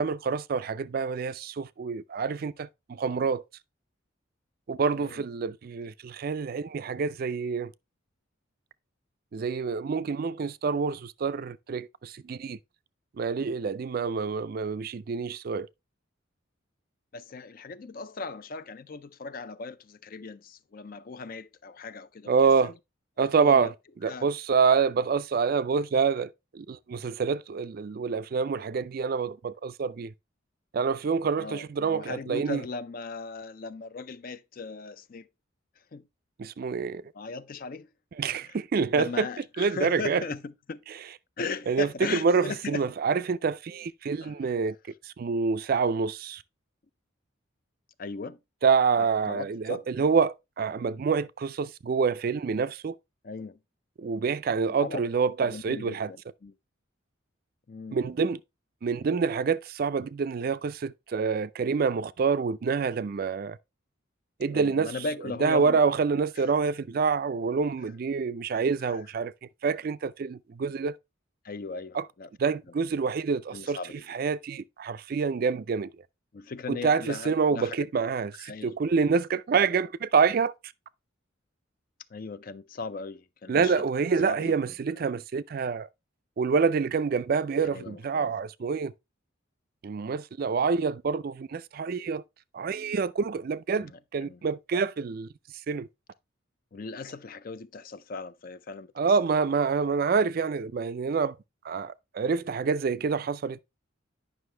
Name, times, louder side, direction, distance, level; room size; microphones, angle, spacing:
voice 1, 0.0-3.4 4.7-7.7 9.3-12.6 13.2-15.7 22.3-22.7 23.2-23.7 24.0-30.1 30.7-32.6 36.4-37.0 38.2-39.3 39.6-40.2 41.7-44.8 45.0-46.4 48.6-52.9 54.0-56.1 57.9-58.4 58.8-63.6 64.4-65.0 65.4-69.3 69.6-70.9 71.9-72.0 72.4-73.8 74.1-75.9 76.7-80.5 83.5-85.9 86.4-88.9 89.8-92.2 92.5-95.3 95.7-95.9 99.0-101.3 101.6-103.6, right 5 dB, 45° right, 0.3 m, -27 dB
voice 2, 17.1-22.3 22.6-22.7 23.2-23.7 24.0-24.3 31.4-35.3 35.9-36.1 37.1-37.9 38.4-38.6 38.9-40.8 41.4-42.8 44.2-44.5 48.0-48.4 49.0-49.9 53.2-53.6 54.8-55.0 55.4-56.5 57.7-58.0 64.5-65.8 66.4-66.5 68.8-69.0 71.4-72.3 73.5-74.0 76.3-77.9 78.4-78.7 82.1-83.7 84.2-84.7 87.6-88.3 93.8-94.4 96.7-98.9, left 4 dB, 45° left, 0.4 m, -38 dB
9.6 x 5.6 x 3.3 m
head